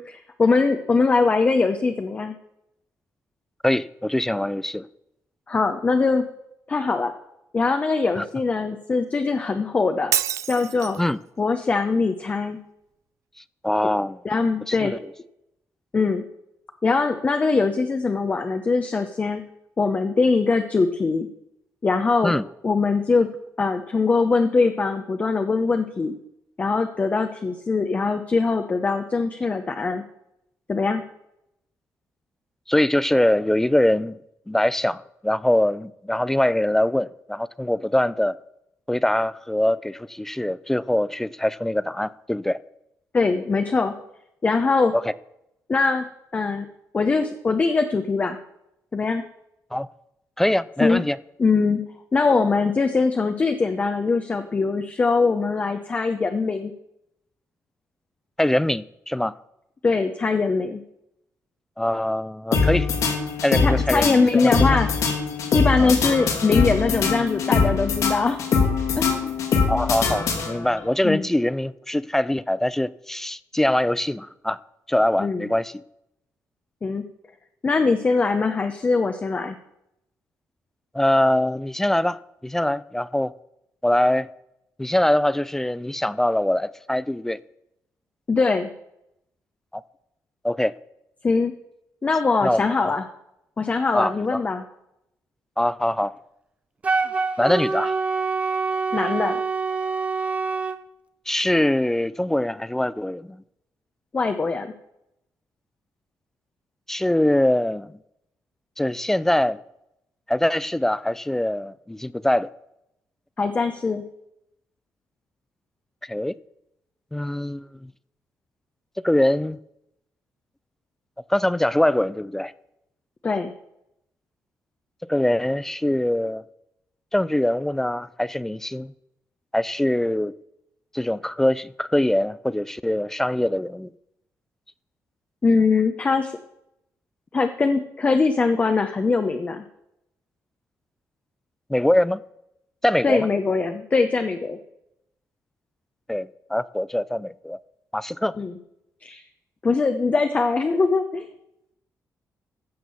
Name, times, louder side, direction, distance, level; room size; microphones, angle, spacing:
voice 1, 0.0-2.4 5.5-6.3 6.7-7.1 7.5-10.1 10.5-11.0 11.4-12.6 14.2-15.0 15.9-16.2 16.8-19.4 19.8-21.3 21.8-22.3 22.6-23.3 23.6-26.1 26.6-30.0 30.7-31.0 43.1-43.9 44.4-44.9 45.7-46.0 46.3-46.7 46.9-48.4 48.9-49.2 50.8-51.0 51.4-51.8 52.1-56.7 59.8-60.8 63.6-64.9 65.5-68.4 69.0-69.3 71.0-71.3 75.2-75.5 76.8-77.0 77.6-79.6 88.3-88.7 91.2-91.5 92.0-93.0 93.6-94.6 98.9-99.4 104.1-104.7 113.4-114.0 123.2-123.5 135.4-136.3 137.3-139.6 143.0-144.6 148.4-148.6 149.0-149.2 149.6-151.3, left 4 dB, 25° left, 0.8 m, -22 dB
voice 2, 3.6-4.9 8.2-8.3 11.0-11.2 13.6-14.2 14.7-15.0 22.2-22.4 32.7-34.2 34.5-38.4 38.9-42.6 44.9-45.1 49.7-49.9 50.4-51.2 58.4-59.3 61.8-62.9 63.4-64.8 65.8-65.9 69.7-74.6 74.9-75.7 80.9-83.3 83.8-84.3 84.8-87.4 89.7-89.8 90.4-90.7 92.4-92.9 93.9-94.4 95.6-96.1 97.4-98.0 101.3-103.4 106.9-108.0 108.8-109.6 110.3-112.5 116.0-116.4 117.1-117.9 119.0-119.6 121.3-122.5 125.0-126.4 127.1-128.9 129.5-130.3 130.9-133.9 141.7-142.2 142.8-143.3 146.1-147.6 147.9-148.3, left 1 dB, 5° left, 0.3 m, -23 dB
Shatter, 10.1-11.1, right 10 dB, 65° right, 0.4 m, -26 dB
sound 1, 62.5-70.8, left 5 dB, 70° left, 2.7 m, -22 dB
Wind instrument woodwind instrument, 96.8-100.8, right 4 dB, 25° right, 0.8 m, -25 dB
15.0 x 6.1 x 7.0 m
cardioid pair, 145°, 6 cm